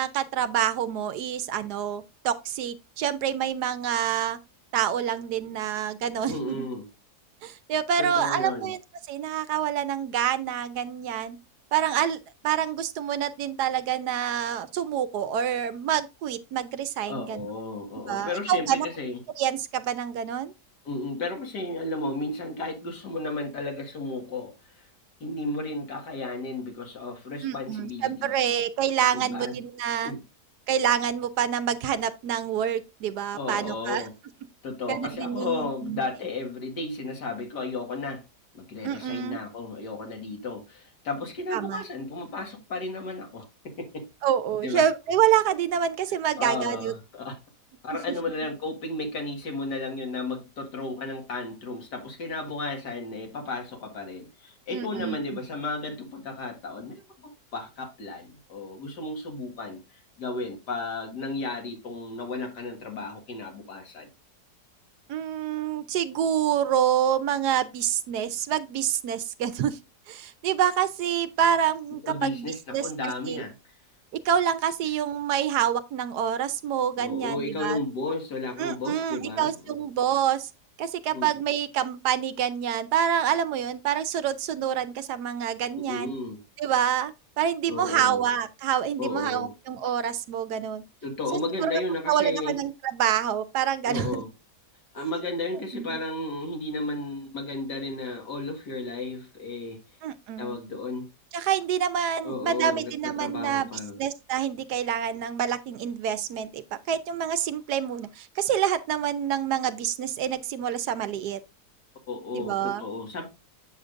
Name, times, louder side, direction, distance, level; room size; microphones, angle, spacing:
voice 1, 0.0-4.4 4.7-6.7 7.4-8.8 9.1-11.4 11.7-17.5 18.1-18.9 19.4-20.5 27.4-30.1 30.7-34.0 34.9-36.0 38.8-39.4 41.5-41.8 44.2-46.9 54.7-55.2 65.1-69.8 70.1-73.4 74.2-77.8 78.6-80.5 80.8-86.2 86.6-90.8 91.3-91.8 92.1-94.2 95.0-95.1 95.7-96.0 100.0-100.6 101.3-103.7 104.0-111.4 112.3-112.8, right 9 dB, 75° right, 1.2 m, -27 dB
voice 2, 6.3-6.9 8.0-8.7 17.1-19.2 20.9-24.9 25.2-28.5 29.1-29.6 30.0-30.2 33.3-34.1 34.6-38.2 38.5-44.0 44.6-44.9 46.4-47.4 47.8-64.1 72.0-73.6 77.0-79.8 81.1-81.3 85.8-86.4 87.7-88.2 89.0-89.5 91.0-92.6 93.8-94.3 94.9-99.8 100.4-101.1 102.2-104.0 112.1-113.3, left 2 dB, 80° left, 2.4 m, -33 dB
7.9 x 6.4 x 2.5 m
omnidirectional pair, 1.8 m